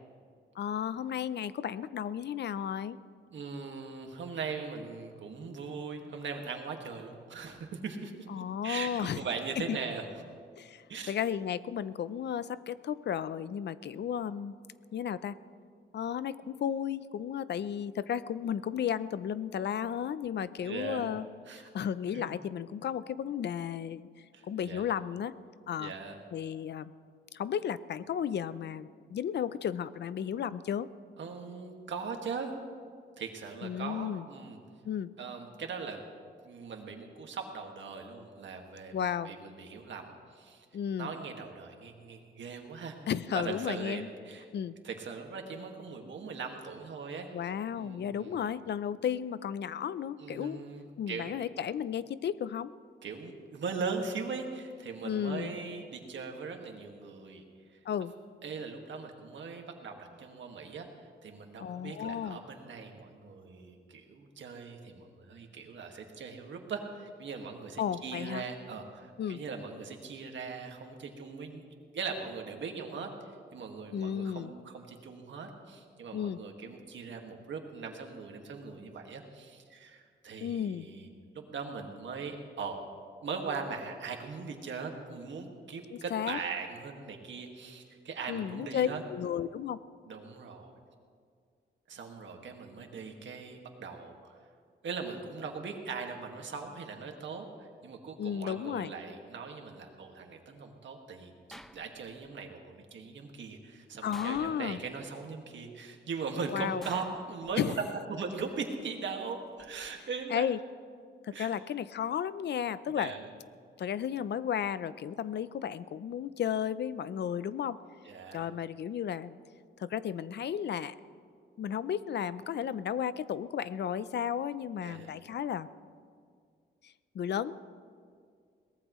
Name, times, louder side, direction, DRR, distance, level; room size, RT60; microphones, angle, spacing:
voice 1, 0.6-3.0 8.3-9.2 9.6-9.8 10.6-14.5 14.9-15.4 15.9-21.3 21.7-24.1 24.4-25.3 25.7-25.9 26.3-26.9 27.3-30.9 33.6-34.2 34.8-35.1 38.9-39.3 40.7-41.1 43.1-44.1 44.5-44.8 47.3-50.6 51.0-52.7 55.0-55.5 57.9-58.1 61.6-62.4 67.8-68.4 69.2-69.4 73.9-74.5 76.1-76.4 80.4-80.9 86.1-86.4 88.3-89.8 98.2-98.9 104.0-104.8 106.5-106.8 107.6-107.7 110.3-110.6 111.2-113.2 113.8-117.8 118.3-119.4 119.8-120.9 121.6-125.7 126.8-127.5, left 9 dB, 60° left, 16 dB, 0.5 m, -33 dB
voice 2, 3.3-10.0 10.9-11.2 20.6-21.1 21.5-21.7 22.1-22.4 24.3-24.9 25.8-26.2 31.2-32.5 33.2-34.6 35.2-36.0 36.4-40.7 41.0-43.0 43.3-44.5 44.8-48.4 50.2-51.3 53.0-57.4 57.7-57.8 58.4-71.6 71.9-73.1 73.5-81.1 81.3-82.8 83.2-89.0 90.1-90.8 91.9-94.4 94.8-107.7 108.1-110.4 111.3-111.5 112.9-113.3 118.0-118.5 124.8-125.2, right 5 dB, 70° right, 3 dB, 1.9 m, -40 dB
sound 1, 101.5-102.3 104.1-105.1 106.8-108.0 109.3-109.9, equal, ahead, 0.4 m, -50 dB
22.5 x 18.5 x 3.1 m, 2.2 s
wide cardioid pair, 140°, 20 cm